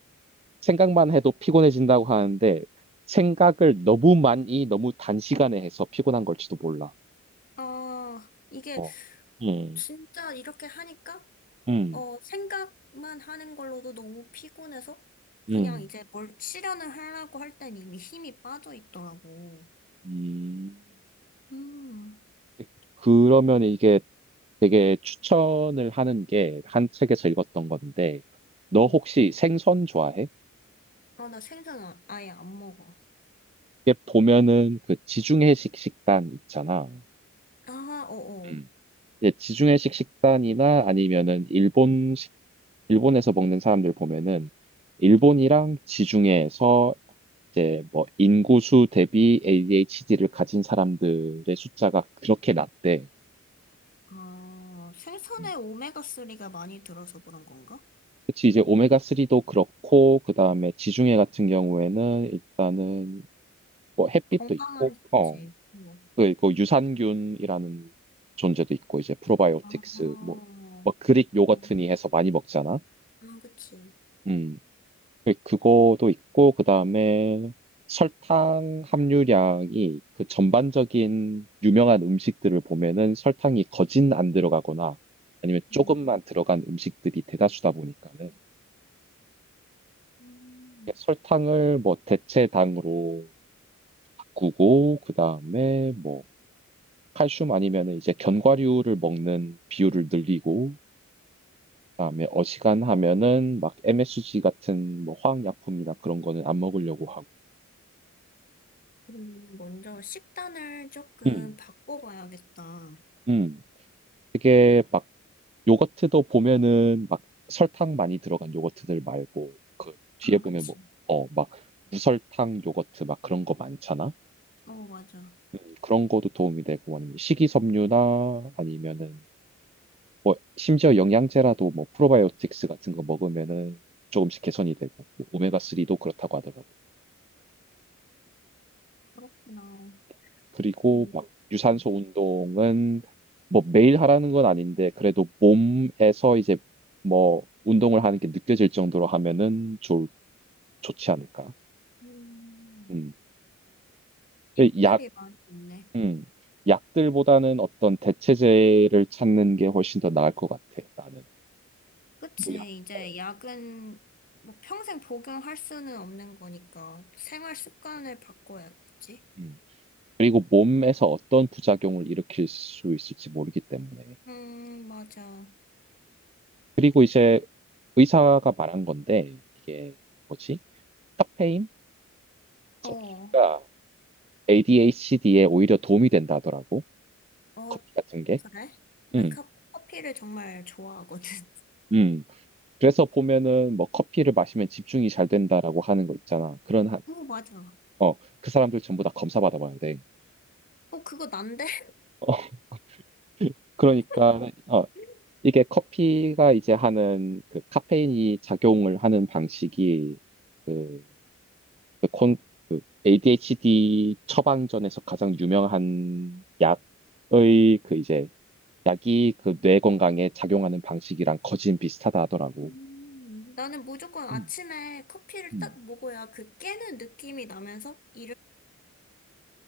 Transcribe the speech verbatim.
생각만 해도 피곤해진다고 하는데 생각을 너무 많이 너무 단시간에 해서 피곤한 걸지도 몰라. 아, 이게 어, 음, 진짜 이렇게 하니까 음, 어, 생각만 하는 걸로도 너무 피곤해서 그냥 음, 이제 뭘 실현을 하려고 할 땐 이미 힘이 빠져 있더라고. 음. 음, 그러면 이게 되게 추천을 하는 게 한 책에서 읽었던 건데, 너 혹시 생선 좋아해? 아, 나 생선 아- 아예 안 먹어. 이게 보면은 그 지중해식 식단 있잖아. 아, 어어. 음. 이제 지중해식 식단이나 아니면은 일본 식, 일본에서 먹는 사람들 보면은 일본이랑 지중해에서 이제 뭐 인구수 대비 에이디에이치디를 가진 사람들의 숫자가 그렇게 낮대. 아, 음. 생선에 오메가삼가 많이 들어서 그런 건가? 그치, 이제 오메가삼도 그렇고, 그 다음에 지중해 같은 경우에는 일단은 뭐 햇빛도 있고, 어, 건강하지. 뭐. 그리고 유산균이라는 존재도 있고, 이제 프로바이오틱스, 뭐, 아, 뭐 그릭 요거트니 해서 많이 먹잖아. 아, 그치. 음, 그- 그거도 있고, 그 다음에 설탕 함유량이 그 전반적인 유명한 음식들을 보면은 설탕이 거진 안 들어가거나 아니면 음, 조금만 들어간 음식들이 대다수다 보니까는 음, 설탕을 뭐 대체당으로 바꾸고, 그 다음에 뭐 칼슘 아니면은 이제 견과류를 먹는 비율을 늘리고, 그다음에 어지간하면은 막 엠에스지 같은 뭐 화학약품이나 그런 거는 안 먹으려고 하고. 음, 먼저 식단을 조금 음, 바꿔봐야겠다. 음. 되게 막 요거트도 보면은 막 설탕 많이 들어간 요거트들 말고 그 뒤에 아, 보면 뭐, 그치. 어, 막 무설탕 요거트 막 그런 거 많잖아. 어, 맞아. 음, 그런 거도 도움이 되고 아니면 식이섬유나 아니면은 뭐 심지어 영양제라도 뭐 프로바이오틱스 같은 거 먹으면은 조금씩 개선이 되고 뭐 오메가삼도 그렇다고 하더라고. 그렇구나. 그리고 막 음, 유산소 운동은 뭐 매일 하라는 건 아닌데 그래도 몸에서 이제 뭐 운동을 하는 게 느껴질 정도로 하면은 좋, 좋지 않을까. 음, 음. 이제 약, 팁이 많이 있네. 음. 약들보다는 어떤 대체제를 찾는 게 훨씬 더 나을 것 같아, 나는. 뭐 약. 그치. 이제 약은 뭐 평생 복용할 수는 없는 거니까 생활 습관을 바꿔야겠지. 음. 그리고 몸에서 어떤 부작용을 일으킬 수 있을지 모르기 때문에. 음, 맞아. 그리고 이제 의사가 말한 건데, 이게 뭐지? 카페인? 어, 커피가 에이디에이치디에 오히려 도움이 된다 하더라고. 어, 커피 같은 게. 그래? 나 음, 커, 커피를 정말 좋아하거든. 음. 그래서 보면은 뭐 커피를 마시면 집중이 잘 된다라고 하는 거 있잖아. 그런 한, 어, 맞아. 어, 그 사람들 전부 다 검사 받아봐야 돼. 어, 그거 난데? 어, 그러니까, 어, 이게 커피가 이제 하는 그 카페인이 작용을 하는 방식이 그, 그 콘, 그 에이디에이치디 처방전에서 가장 유명한 약의 그 이제 약이 그 뇌 건강에 작용하는 방식이랑 거진 비슷하다 하더라고. 음, 나는 무조건 음, 아침에 커피를 음, 딱 먹어야 그 깨는 느낌이 나면서 일을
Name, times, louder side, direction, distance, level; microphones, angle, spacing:
voice 1, 0.6-2.7 3.1-6.9 8.8-8.9 9.4-9.8 11.7-11.9 15.5-15.8 20.1-20.7 23.0-24.0 24.6-28.2 28.7-30.3 33.9-34.8 35.1-36.9 38.5-38.6 39.2-42.3 42.9-44.5 45.0-46.9 47.6-53.1 58.4-63.2 64.0-64.2 64.8-65.4 66.2-67.8 68.4-70.4 71.0-72.8 74.3-74.6 75.3-77.5 77.9-80.0 80.3-84.9 85.4-87.9 88.2-88.3 91.1-93.3 94.4-96.2 97.2-100.8 102.0-107.2 111.2-111.5 113.3-113.6 114.4-115.0 115.7-117.1 117.5-119.5 119.8-119.9 120.2-120.7 121.1-121.5 121.9-124.1 125.7-129.2 130.2-133.8 134.1-134.9 135.3-136.5 140.6-141.2 141.5-143.0 143.5-146.6 147.0-150.1 150.8-151.5 152.9-153.1 154.6-155.0 155.9-156.2 156.7-160.6 161.1-161.2 162.5-162.6 162.9-163.1 169.4-169.5 170.2-173.9 176.8-177.5 178.0-179.4 179.7-179.9 180.4-180.6 181.4-181.7 183.3-183.6 184.5-186.8 188.1-188.4 189.1-189.3 191.9-192.2 192.8-197.0 198.0-198.1 198.4-200.0 202.2-202.5 203.4-203.5 203.8-204.4 204.7-204.9 205.4-210.2 210.7-211.0 212.1-212.4 212.7-216.8 217.3-218.3 218.9-222.7 224.3-224.4 225.5-225.6, right 3 dB, 30° right, 0.5 m, -22 dB
voice 2, 7.6-9.2 9.8-11.2 11.9-15.0 15.5-19.7 21.5-22.2 28.8-29.0 31.2-32.9 37.6-38.7 54.1-57.8 64.4-65.0 65.3-66.1 69.6-71.2 71.5-71.9 73.2-73.9 85.7-86.2 90.2-90.9 109.1-113.0 120.2-120.7 124.7-125.4 139.1-140.0 140.9-141.1 141.7-141.8 152.0-153.0 154.8-155.9 162.2-164.0 164.4-168.7 169.0-169.2 174.3-175.6 182.8-183.4 187.6-187.8 188.5-188.8 189.1-191.5 197.1-197.8 200.9-201.9 204.1-204.3 205.0-205.2 222.6-228.3, left 3 dB, 40° left, 6.5 m, -40 dB
head